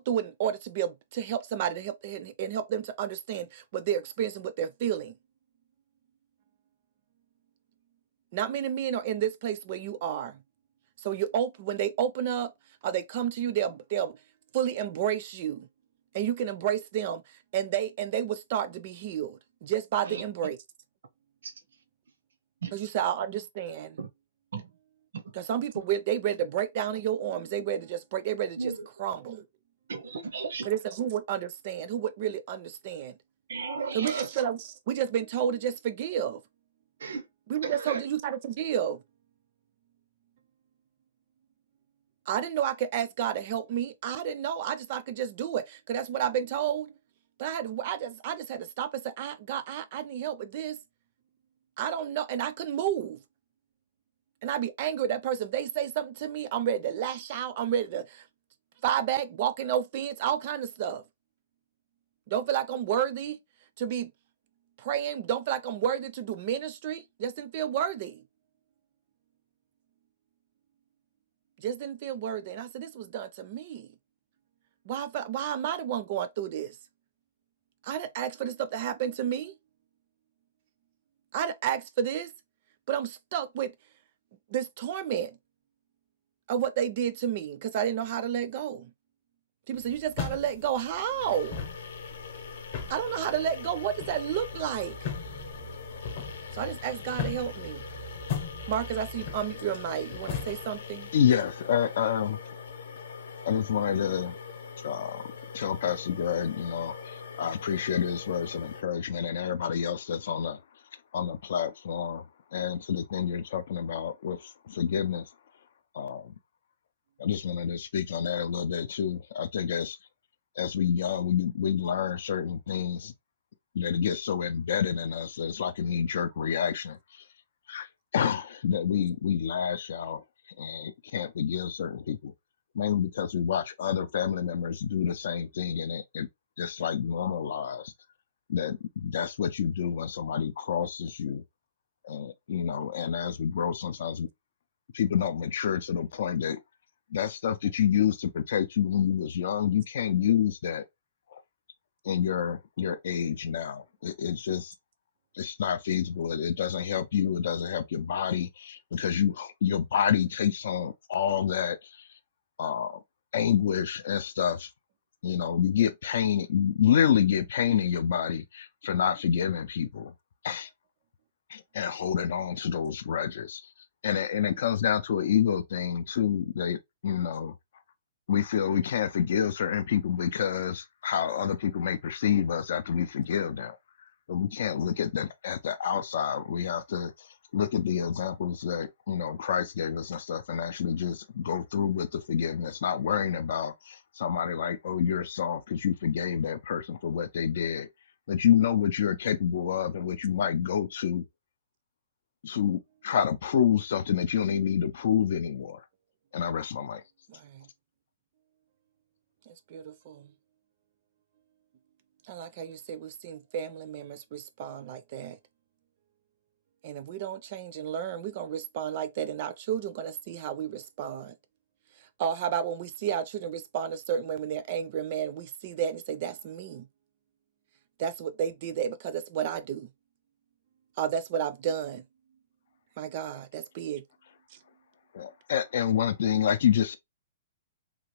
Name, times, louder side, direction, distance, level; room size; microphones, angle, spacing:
voice 1, 0.0-5.2 8.3-10.4 11.0-12.5 12.8-14.2 14.5-15.7 16.1-17.2 17.5-20.6 22.7-24.0 25.4-28.7 29.0-29.5 30.7-33.1 33.9-34.6 34.9-36.4 37.5-39.0 42.3-47.0 47.4-50.8 51.8-53.2 54.4-58.2 58.8-61.0 62.3-63.4 63.8-64.1 64.8-68.2 71.6-73.9 74.9-76.8 77.8-79.5 81.3-82.3 82.9-83.7 84.5-85.4 86.5-88.9 89.7-91.6 92.9-95.0 96.5-97.8 98.7-101.1 207.3-207.7 209.5-210.3 212.3-215.4 216.8-221.4 222.2-226.9 228.0-229.9 231.0-232.0 233.0-234.0, right 9 dB, 40° right, 0.4 m, -31 dB
voice 2, 28.6-28.9 29.9-30.7 33.5-34.3 37.0-37.3 37.6-38.0, right 5 dB, 90° right, 0.6 m, -34 dB
sound 1, 89.8-101.2, left 5 dB, 40° left, 0.7 m, -39 dB
sound 2, 91.2-108.8, left 5 dB, 80° left, 0.7 m, -42 dB
voice 3, 101.1-102.4 103.4-104.4 104.8-105.2 105.5-110.6 111.1-112.2 112.5-115.2 115.9-116.3 117.2-120.0 120.6-123.1 123.7-127.2 127.7-127.9 128.1-130.2 130.6-132.3 132.8-136.3 136.6-137.9 138.5-141.4 142.0-144.3 144.9-146.6 147.1-150.8 151.3-151.4 152.0-154.7 155.3-162.1 162.6-163.0 163.3-164.7 165.2-170.1 170.4-170.7 171.5-173.7 174.0-176.8 177.0-177.5 178.3-183.8 184.3-187.3 187.5-197.9 198.3-201.2 202.4-205.8 206.3-207.0 235.1-237.0, left 8 dB, 65° left, 0.3 m, -28 dB
2.9 x 2.4 x 3.0 m
hypercardioid pair, 165°, 0 cm